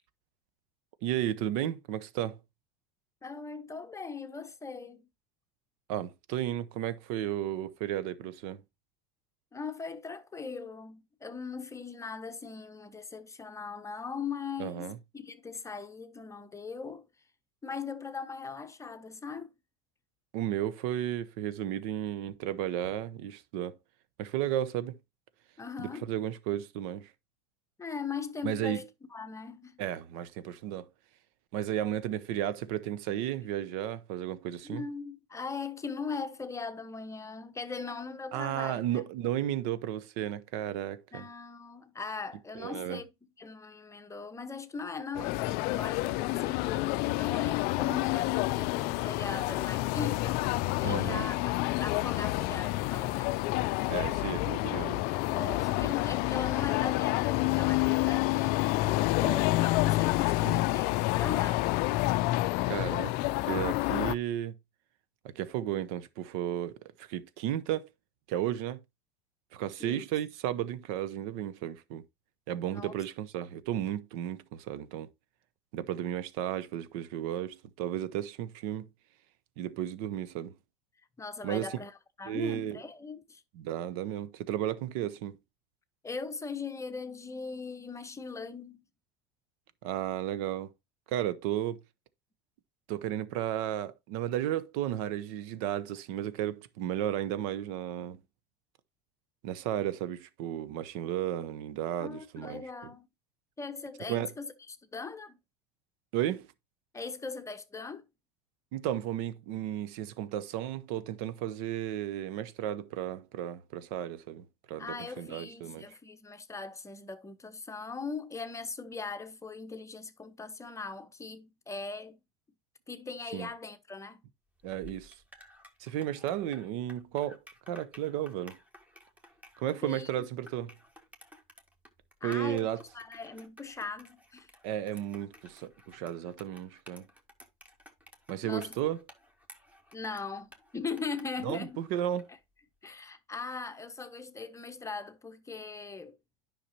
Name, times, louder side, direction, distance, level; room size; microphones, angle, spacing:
voice 1, 1.0-2.4 5.9-8.6 14.6-15.0 20.3-23.7 24.2-24.9 25.8-27.1 28.4-28.8 29.8-30.9 31.5-34.8 38.3-41.3 42.6-43.0 50.8-51.3 53.9-55.0 60.4-60.6 62.7-63.1 63.4-64.5 65.3-67.9 68.3-68.8 69.5-72.0 72.5-75.1 75.7-78.8 79.6-80.5 81.4-81.7 82.3-82.8 83.6-85.3 89.8-90.7 91.1-91.8 92.9-98.2 99.4-102.6 104.1-104.3 106.1-106.5 108.7-115.8 123.3-123.5 124.6-125.1 125.8-127.4 127.7-128.6 129.6-130.7 132.2-132.8 134.6-137.1 138.3-139.0 141.4-142.3, right 12 dB, 65° right, 0.9 m, -33 dB
voice 2, 3.2-5.0 9.5-17.1 17.6-19.5 25.6-26.1 27.8-29.8 34.6-39.0 41.1-43.1 43.4-50.5 50.8-51.4 51.7-53.4 55.3-61.7 69.8-70.1 72.7-73.0 81.2-83.4 86.0-88.8 102.0-103.1 103.6-105.4 106.9-108.1 114.8-122.2 122.9-124.2 129.8-130.1 132.2-132.7 132.9-134.5 138.4-138.7 139.9-141.8 142.3-142.4 142.8-146.2, left 4 dB, 15° left, 0.9 m, -40 dB
sound 1, 45.2-64.2, left 20 dB, 55° left, 0.4 m, -28 dB
sound 2, 124.6-142.3, left 1 dB, 10° right, 1.7 m, -55 dB
10.0 x 5.8 x 2.8 m
hypercardioid pair, 100°, 19 cm